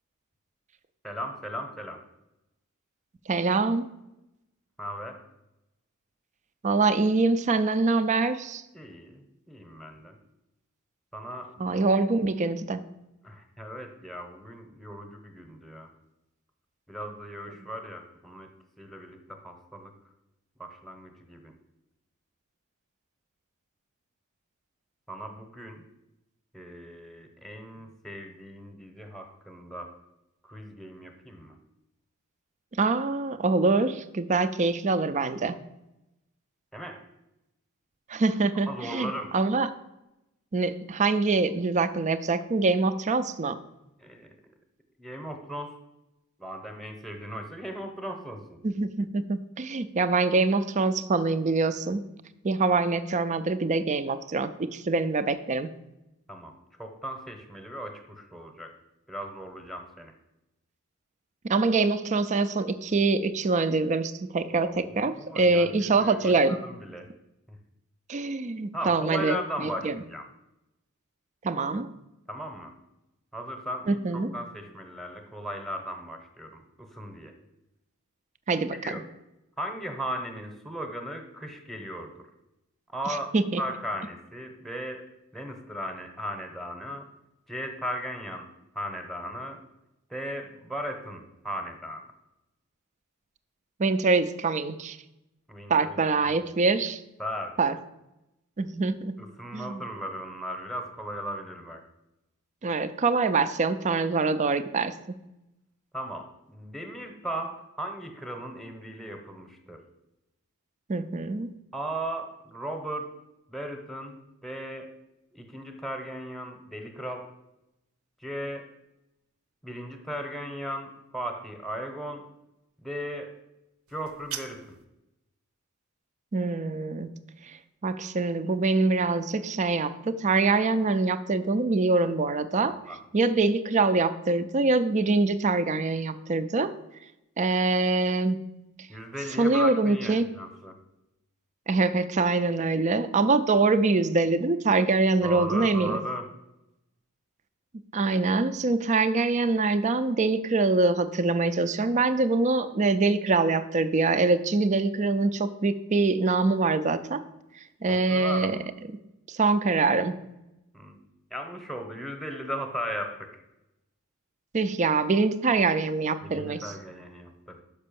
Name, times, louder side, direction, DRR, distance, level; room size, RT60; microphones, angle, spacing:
voice 1, 1.0-2.0 4.8-5.2 8.7-10.2 11.1-11.9 13.2-15.9 16.9-19.9 20.6-21.5 25.1-25.8 26.5-29.9 30.4-31.6 36.7-37.0 38.7-39.3 44.0-44.4 45.0-45.8 46.4-48.6 56.3-58.7 59.1-60.1 64.5-67.1 67.5-67.6 68.7-70.2 72.3-72.7 73.3-77.3 78.7-79.0 79.6-82.3 82.9-83.3 83.6-85.0 85.3-87.1 87.5-88.5 88.7-89.6 90.1-92.1 95.5-96.4 97.2-97.6 99.2-101.8 105.9-109.8 111.7-113.1 113.5-114.9 115.3-117.3 118.2-118.7 119.6-122.3 122.8-123.4 123.9-124.8 132.6-133.0 138.9-140.8 145.2-146.3 157.9-158.7 160.7-161.0 161.3-163.4 166.2-167.6, equal, ahead, 4 dB, 0.9 m, -37 dB
voice 2, 3.3-3.9 6.6-8.6 11.6-12.8 32.8-35.6 38.1-39.7 40.5-43.6 48.6-52.0 52.4-55.7 61.5-66.6 68.1-69.9 71.4-71.9 73.9-74.3 78.5-78.8 83.1-83.6 93.8-95.0 95.7-97.0 97.6-97.7 98.6-99.2 99.5-99.8 102.6-105.2 110.9-111.5 126.3-127.1 127.5-127.6 127.8-132.7 133.1-136.7 137.4-138.5 139.4-140.3 141.7-146.0 147.9-157.2 157.8-158.6 159.3-160.2 164.5-166.7, right 3 dB, 30° right, 12 dB, 0.4 m, -24 dB
sound 1, 123.9-124.9, right 9 dB, 70° right, 0.7 m, -40 dB
6.1 x 5.4 x 6.9 m, 0.90 s
head